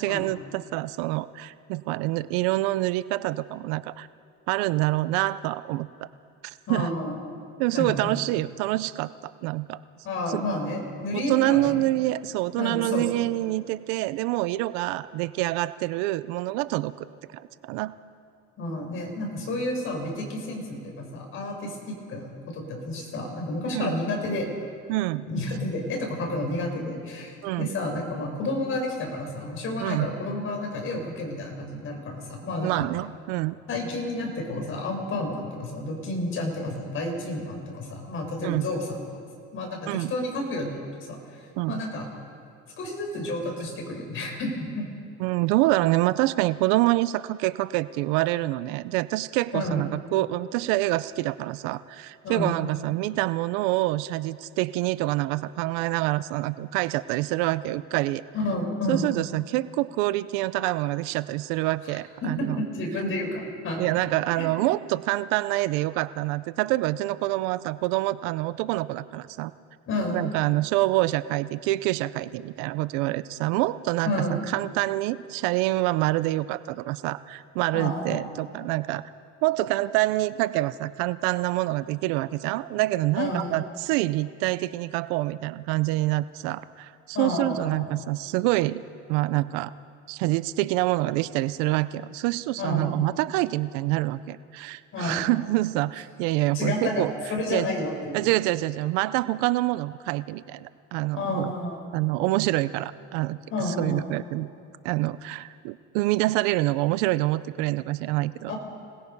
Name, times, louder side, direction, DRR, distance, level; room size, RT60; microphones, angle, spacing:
voice 1, 0.0-4.1 4.5-5.9 6.4-7.0 7.6-9.8 10.3-10.5 11.1-17.1 17.3-17.9 23.7-24.0 24.9-25.3 27.4-27.7 29.8-30.1 32.6-33.6 38.4-38.7 39.9-40.1 41.6-41.8 45.2-58.2 58.9-62.6 63.8-69.5 70.1-79.0 79.4-88.8 89.1-89.7 90.1-97.1 97.5-97.7 98.1-101.5 101.9-104.5 104.8-108.5, right 18 dB, 85° right, 16 dB, 0.6 m, -26 dB
voice 2, 6.7-7.2 7.7-8.2 10.0-11.8 12.6-13.1 18.6-24.5 25.3-32.8 33.7-39.0 39.5-40.8 41.1-41.4 41.7-42.1 42.8-44.9 49.5-49.8 52.2-52.5 58.3-59.1 61.9-63.9 64.4-64.5 69.9-70.2 74.0-74.4 77.7-78.2 83.1-83.6 87.1-87.8 92.6-93.1 94.9-95.2 96.5-98.2 101.1-101.8 103.5-104.0 108.5-108.6, left 2 dB, 40° left, 1 dB, 5.2 m, -30 dB
25.5 x 19.0 x 5.4 m, 2.5 s
cardioid pair, 135°, 31 cm